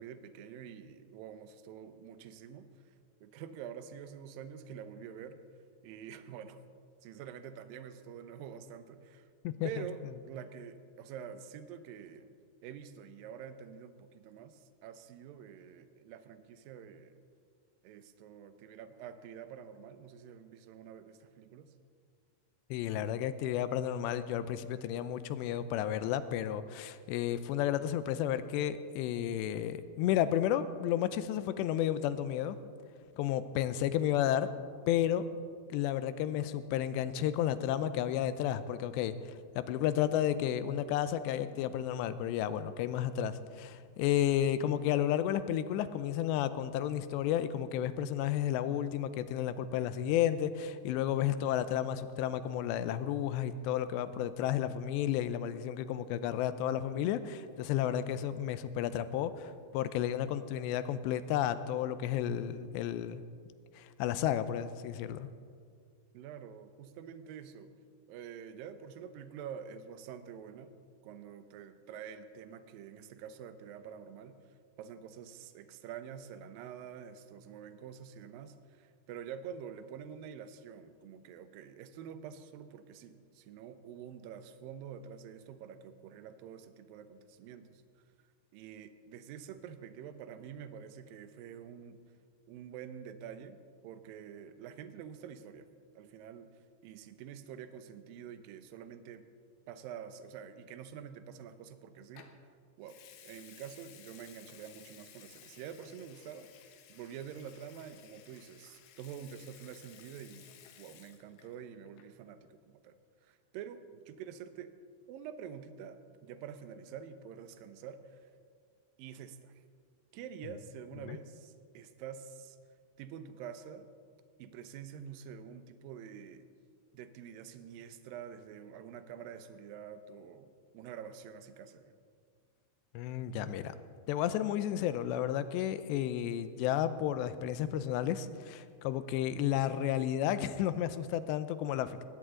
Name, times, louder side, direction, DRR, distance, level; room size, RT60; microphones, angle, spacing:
voice 1, 0.0-2.7 3.2-5.4 5.8-6.6 7.0-9.3 9.6-12.3 12.6-17.2 17.8-21.7 33.3-33.5 66.1-67.7 68.1-70.7 71.0-74.4 74.8-87.8 88.5-92.0 92.5-93.6 93.8-95.7 95.9-96.5 96.8-99.2 99.7-102.3 102.8-103.0 103.2-106.5 106.9-110.5 110.8-113.0 113.2-114.7 115.1-118.3 119.0-119.6 120.1-122.6 123.0-123.9 124.4-126.4 126.9-131.9, right 8 dB, 75° right, 10 dB, 2.1 m, -47 dB
voice 2, 9.4-9.8 22.7-32.6 33.2-34.5 34.9-35.3 35.7-39.2 39.6-63.2 63.8-65.3 121.1-121.2 132.9-133.7 134.1-142.0, left 11 dB, 85° left, 13 dB, 2.9 m, -32 dB
Water tap faucet / Sink (filling or washing) / Liquid, 102.2-102.4 102.8-111.6 111.9-112.2, left 9 dB, 70° left, 2.8 m, -57 dB
20.0 x 16.5 x 3.8 m, 2.1 s
omnidirectional pair, 4.9 m